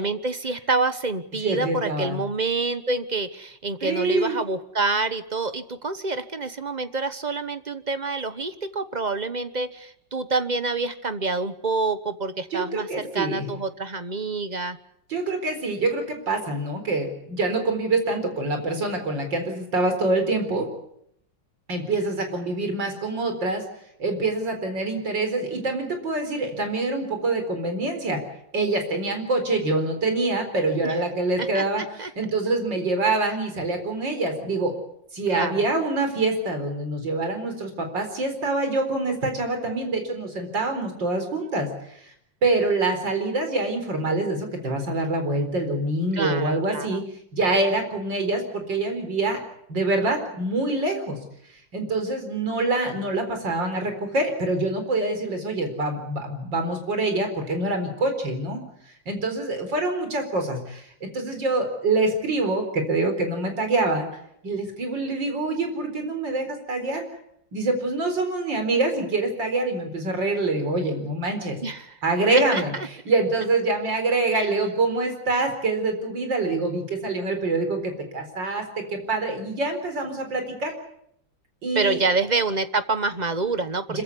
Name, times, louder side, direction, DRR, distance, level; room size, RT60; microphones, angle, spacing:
voice 1, 0.0-12.9 13.1-14.8 30.8-31.0 31.4-32.1 35.3-35.6 46.1-47.0 71.6-72.0 72.3-72.9 74.3-74.5 81.7-84.0, right 3 dB, 30° right, 11 dB, 1.0 m, -27 dB
voice 2, 1.4-2.2 3.8-4.4 12.5-13.5 15.1-20.7 21.7-23.6 24.0-28.2 28.5-34.8 35.1-41.7 42.0-42.1 42.4-47.0 47.3-49.4 49.7-51.2 51.7-58.6 59.1-64.1 64.4-67.1 67.5-71.6 72.0-72.7 73.1-80.7 81.6-82.0 83.9-84.0, right 2 dB, 70° right, 6 dB, 4.9 m, -25 dB
25.5 x 15.0 x 9.7 m, 0.73 s
omnidirectional pair, 2.0 m